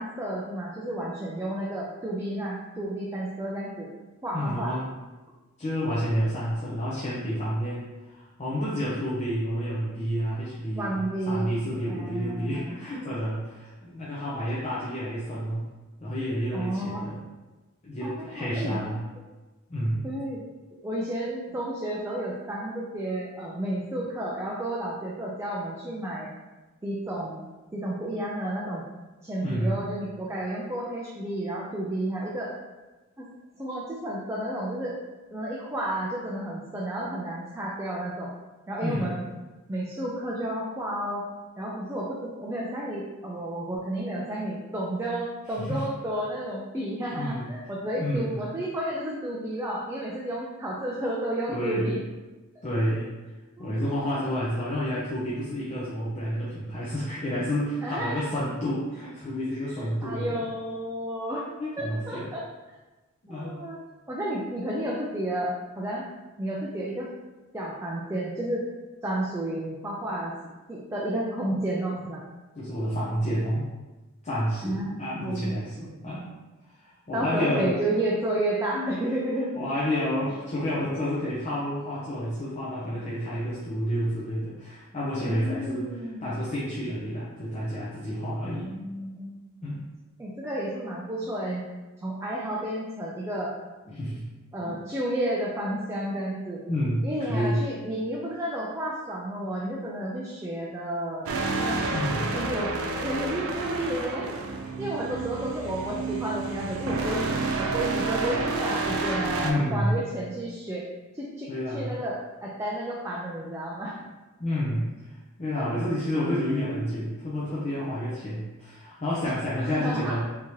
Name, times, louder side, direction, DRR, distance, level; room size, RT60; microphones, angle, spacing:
voice 1, 0.0-3.9 4.2-4.8 10.8-11.5 11.8-12.8 16.5-17.0 18.0-18.8 20.0-20.4 20.8-26.3 26.8-27.4 27.7-28.8 29.2-32.5 33.2-33.3 33.6-35.0 35.3-38.3 38.7-39.3 39.7-41.3 41.6-52.0 52.6-52.7 53.6-53.7 57.8-58.4 60.0-61.5 61.8-62.5 63.3-63.8 64.1-66.1 66.4-67.1 67.5-68.6 69.0-70.3 70.7-72.2 74.6-75.6 77.1-79.5 85.3-86.3 88.4-89.4 90.2-91.6 92.0-93.5 94.5-96.6 97.0-101.3 101.6-101.8 102.3-102.7 103.0-104.3 104.8-110.8 111.1-113.9 116.5-116.8 119.6-120.2, right 1 dB, 15° right, -4 dB, 0.4 m, -31 dB
voice 2, 4.3-4.9 5.6-15.7 16.0-17.2 17.8-19.0 19.7-20.1 21.5-21.6 29.4-29.8 38.8-39.2 45.6-45.8 47.1-47.5 48.0-48.4 51.5-52.0 52.6-53.1 53.6-60.4 61.6-62.3 63.3-63.6 72.6-73.6 74.2-76.3 76.8-77.7 78.7-78.9 79.5-88.7 89.6-89.8 93.9-94.2 94.6-94.8 96.7-97.7 101.9-102.3 105.1-105.2 109.4-110.0 111.5-111.9 114.4-120.2, equal, 30° left, -9 dB, 0.6 m, -30 dB
sound 1, 101.3-109.5, right 3 dB, 90° right, 0.4 m, -29 dB
3.6 x 2.8 x 3.0 m, 1.2 s
head